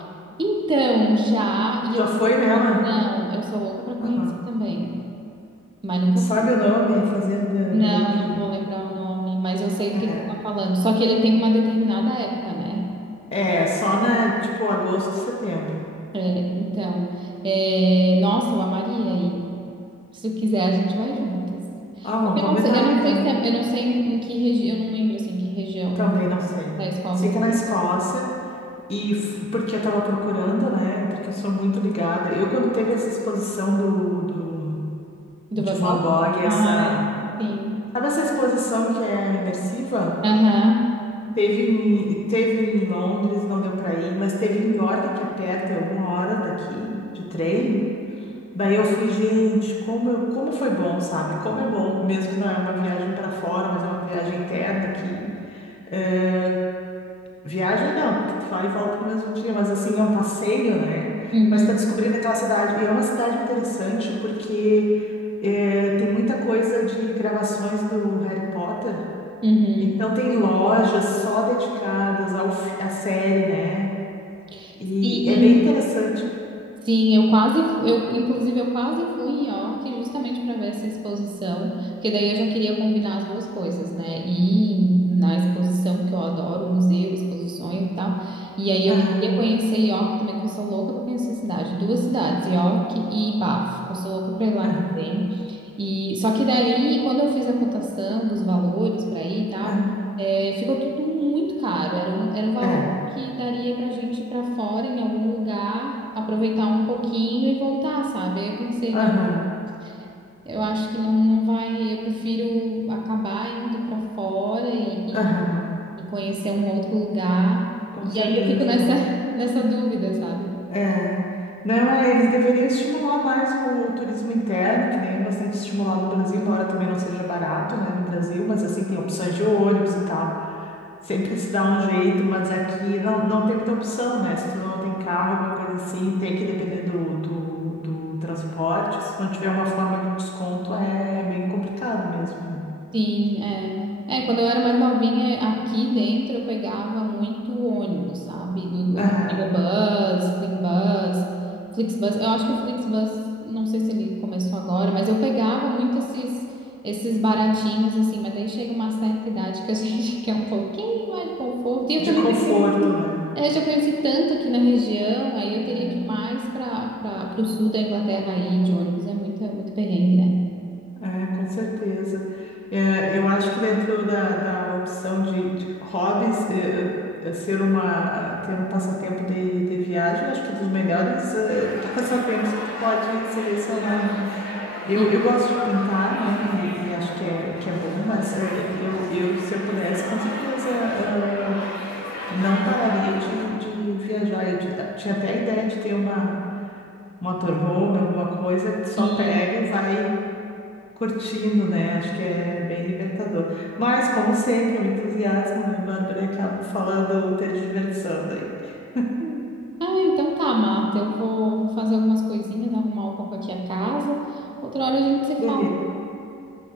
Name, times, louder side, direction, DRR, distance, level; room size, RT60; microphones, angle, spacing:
voice 1, 0.4-5.0 5.8-6.4 7.7-10.1 10.4-12.9 16.1-19.5 20.2-21.7 22.0-22.1 22.4-26.1 26.8-27.3 35.5-36.0 36.4-37.1 37.4-37.8 40.2-40.9 61.3-61.8 69.4-70.0 74.5-74.7 75.0-75.6 76.8-99.8 100.2-102.8 103.2-109.1 110.5-115.3 116.0-117.7 118.0-120.6 142.9-143.8 144.1-149.1 149.4-151.3 151.7-156.4 156.8-163.0 163.4-170.5 185.0-185.1 199.0-199.6 202.2-202.4 209.2-209.5 209.8-214.3 214.6-215.7, equal, 25° right, 1 dB, 0.5 m, -23 dB
voice 2, 2.0-2.8 4.0-4.3 6.2-8.5 9.9-10.3 13.3-15.8 22.0-23.3 26.0-26.8 27.2-28.3 28.9-34.8 35.7-37.1 37.9-40.2 41.4-47.8 48.5-56.6 57.4-65.1 65.4-69.0 69.8-73.9 74.8-76.3 88.9-89.2 94.6-94.9 99.6-99.9 102.6-102.9 108.9-109.6 115.1-115.8 117.9-119.0 120.7-121.3 121.6-130.7 131.1-142.6 149.0-149.6 162.0-163.3 165.7-166.1 171.0-176.9 177.2-182.5 182.8-191.6 192.3-196.4 197.2-200.1 201.0-209.1 215.4-215.7, left 1 dB, 30° left, -1 dB, 0.7 m, -23 dB
sound 1, 181.5-193.5, left 1 dB, 45° left, 0.9 m, -33 dB
12.0 x 4.7 x 2.4 m, 2.6 s
head